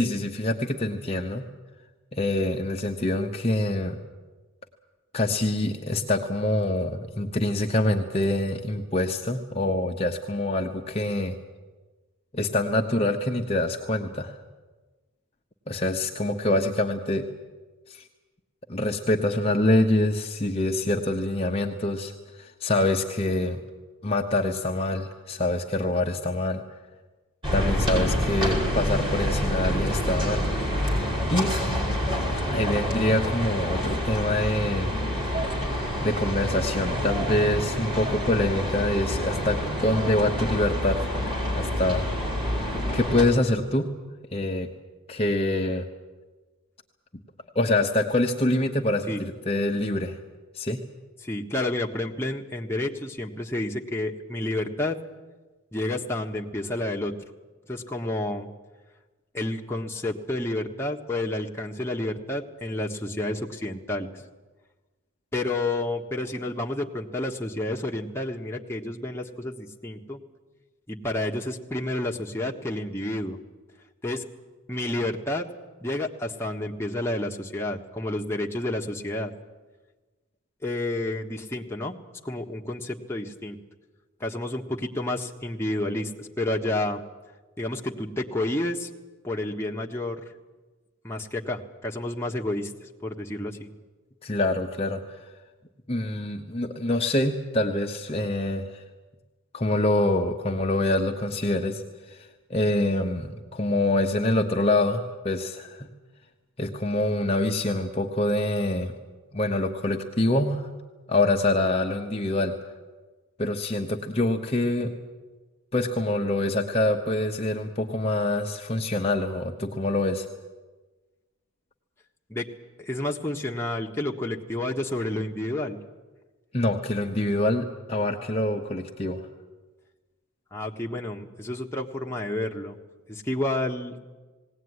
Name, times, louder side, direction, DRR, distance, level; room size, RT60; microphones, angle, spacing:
voice 1, 0.0-1.5 2.1-4.0 5.1-11.4 12.3-14.4 15.7-17.3 17.9-18.0 18.7-23.6 24.0-26.6 27.5-30.5 31.3-31.5 32.4-34.9 36.0-42.1 42.9-43.9 44.3-44.7 45.1-45.8 47.5-50.2 50.5-50.8 94.2-95.0 95.9-98.8 99.5-101.8 102.1-105.9 106.6-108.9 109.3-110.7 111.1-112.5 113.4-114.9 115.7-120.3 126.5-129.3, left 1 dB, 30° left, 1 dB, 1.0 m, -25 dB
sound 1, 27.4-43.3, equal, 25° right, 4.8 m, -27 dB
voice 2, 51.2-55.0 55.7-57.1 57.7-58.5 59.3-64.1 65.3-70.2 70.9-73.4 74.0-74.3 74.7-75.5 75.8-79.3 80.6-81.9 82.2-83.6 84.2-87.0 87.6-88.9 89.2-90.2 91.0-92.7 93.0-93.7 122.3-122.5 122.8-125.8 130.5-132.8 133.1-133.9, left 1 dB, 10° left, 0 dB, 1.3 m, -30 dB
19.5 x 17.5 x 9.7 m, 1.3 s
head